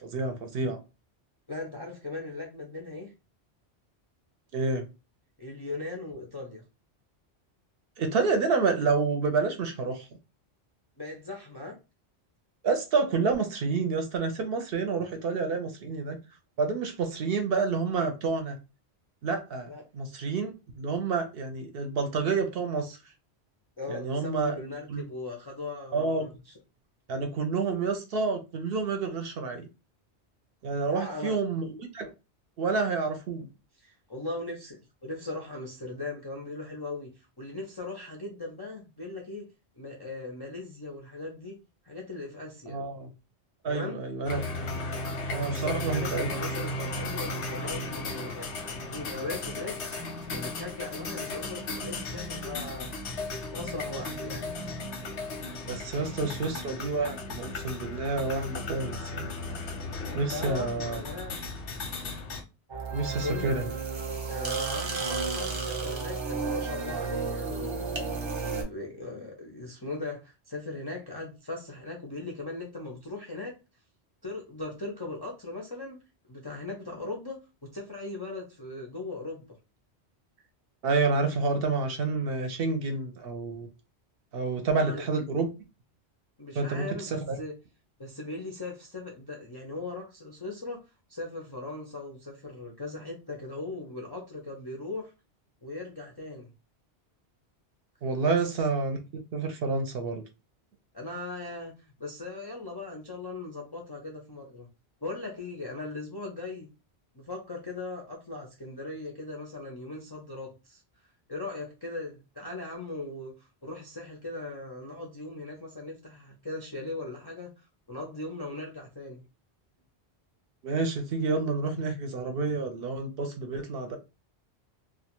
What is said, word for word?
فظيعة فظيعة. لا انت عارف كمان اللي اجمد منها ايه؟ ايه؟ اليونان وايطاليا. ايطاليا دي انا ب- لو ببلاش مش هروحها. بقت زحمه ها؟ يا اسطى كلها مصريين، يا اسطى انا هسيب مصر هنا واروح ايطاليا الاقي مصريين هناك. وبعدين مش مصريين بقى اللي هم بتوعنا، لا لا. مصريين اللي هم يعني البلطجية بتوع مصر. اه يعني اللي هم سافروا بالمركب كل- واخدوها. اه يعني كلهم يا اسطى كلهم هجرة غير شرعية. يعني لو واحد لا انا فيهم موتك ولا هيعرفوه. والله، ونفسي ونفسي اروح امستردام كمان، بيقولوا حلوه قوي. واللي نفسي اروحها جدا بقى بيقول لك ايه، ما- آه، ماليزيا والحاجات دي، الحاجات اللي في اسيا. اه ايوه تمام. ايوه انا انا بصراحة الصراحه الواحد نفسي ابقى عايز. مثلا فرحان لو كمان آه، الجواز هناك، اشجع الواحد يسافر في حته تبقى مسرح واحد يعني. بس يا اسطى سويسرا دي واحد اقسم بالله واحد متجوز يعني. نفسي اه لا. نفسي اسافرها. يعني انا اعرف واحد صاحبي سافر هناك، ما شاء الله عليه يعني. آه، اسمه ده سافر هناك، قعد يتفسح هناك، وبيقول لي كمان ان انت لما بتروح هناك تقدر تركب القطر مثلا بتاع هناك بتاع اوروبا، وتسافر اي بلد في جوه اوروبا. ايوه انا عارف الحوار ده، ما عشان شنجن او او تبع اه الاتحاد الاوروبي. مش فانت ممكن عارف تسافر بس. أي- بس بيقول لي سافر سافر ده، يعني هو راح س- سويسرا، وسافر فرنسا، وسافر كذا حتة كده، هو بالقطر كان بيروح ويرجع تاني. والله بس لسه نفسي اسافر فرنسا برضو. انا بس يلا بقى ان شاء الله نظبطها كده في مرة. بقول لك ايه، انا الاسبوع الجاي بفكر كده اطلع اسكندرية كده مثلا يومين صد رد. ايه رأيك كده؟ تعالى يا عم و- ونروح الساحل كده، نقعد يوم هناك مثلا، نفتح كده شاليه ولا حاجة، ونقضي يومنا ونرجع تاني. ماشي تيجي يلا نروح نحجز عربية اللي هو الباص اللي بيطلع ده.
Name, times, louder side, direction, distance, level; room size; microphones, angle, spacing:
voice 1, 0.0-0.8 4.5-4.8 8.0-10.0 12.6-16.2 16.6-18.6 19.2-23.0 23.9-24.5 24.9-25.0 25.9-26.2 27.1-29.7 30.6-32.1 32.6-33.5 42.7-43.1 43.6-44.5 45.3-46.3 55.7-59.3 60.1-61.0 62.9-63.6 80.8-83.7 84.3-85.5 86.6-87.4 98.0-100.2 120.6-124.0, right 4 dB, 65° right, 0.7 m, -29 dB
voice 2, 1.5-3.1 5.4-6.6 11.0-11.8 19.7-19.8 23.8-26.6 30.9-31.3 33.8-39.5 39.8-41.6 41.8-42.8 43.6-44.0 44.6-44.7 45.5-48.5 48.9-49.8 50.3-52.9 53.3-54.6 60.2-61.4 62.9-63.5 64.3-68.3 68.5-73.6 74.2-76.0 76.2-79.4 84.6-85.2 86.4-87.5 88.0-90.8 91.1-95.1 95.6-96.5 98.2-98.6 100.9-101.7 102.0-104.7 105.0-106.7 107.1-110.8 111.3-119.2, left 2 dB, 40° left, 0.3 m, -39 dB
sound 1, 44.3-62.4, left 2 dB, 90° left, 1.0 m, -35 dB
sound 2, 49.9-54.8, right 1 dB, 20° right, 0.7 m, -46 dB
sound 3, 62.7-68.6, right 4 dB, 50° right, 0.3 m, -32 dB
2.3 x 2.2 x 2.8 m
omnidirectional pair, 1.1 m